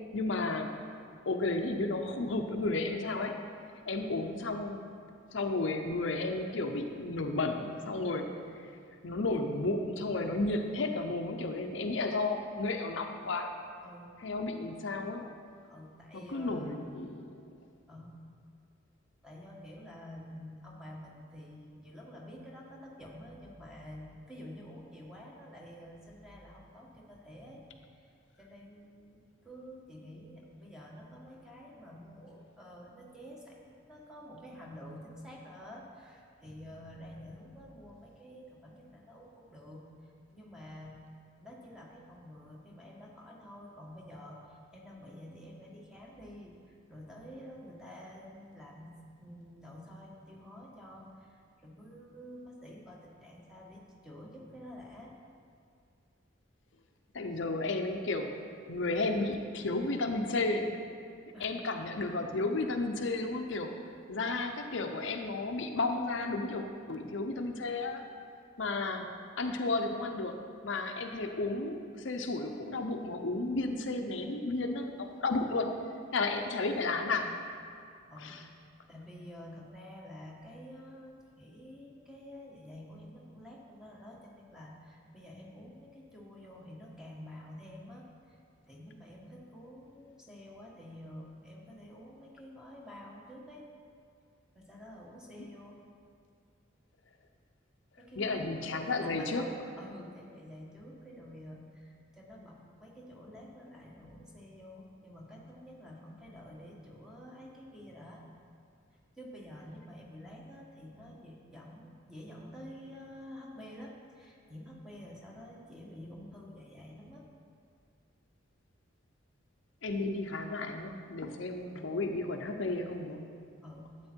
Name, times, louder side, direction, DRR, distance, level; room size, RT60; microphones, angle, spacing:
voice 1, 0.1-0.7 1.3-3.4 3.9-4.9 5.3-8.4 9.0-13.5 14.2-15.3 16.1-17.3 57.1-58.3 58.7-60.7 61.4-63.8 64.1-68.0 68.6-69.1 69.4-75.7 76.1-77.4 78.2-78.4 98.2-99.5 119.8-123.3, left 2 dB, 70° left, 5 dB, 0.7 m, -33 dB
voice 2, 13.8-14.2 15.6-16.8 17.9-18.2 19.2-27.6 27.9-28.0 28.4-41.0 41.4-55.1 61.3-61.5 78.1-78.4 78.9-88.4 88.7-93.7 94.5-95.8 98.0-108.2 109.2-117.2 121.7-122.0 123.6-124.0, left 1 dB, 5° right, -4 dB, 1.5 m, -49 dB
12.0 x 8.4 x 4.5 m, 2.3 s
head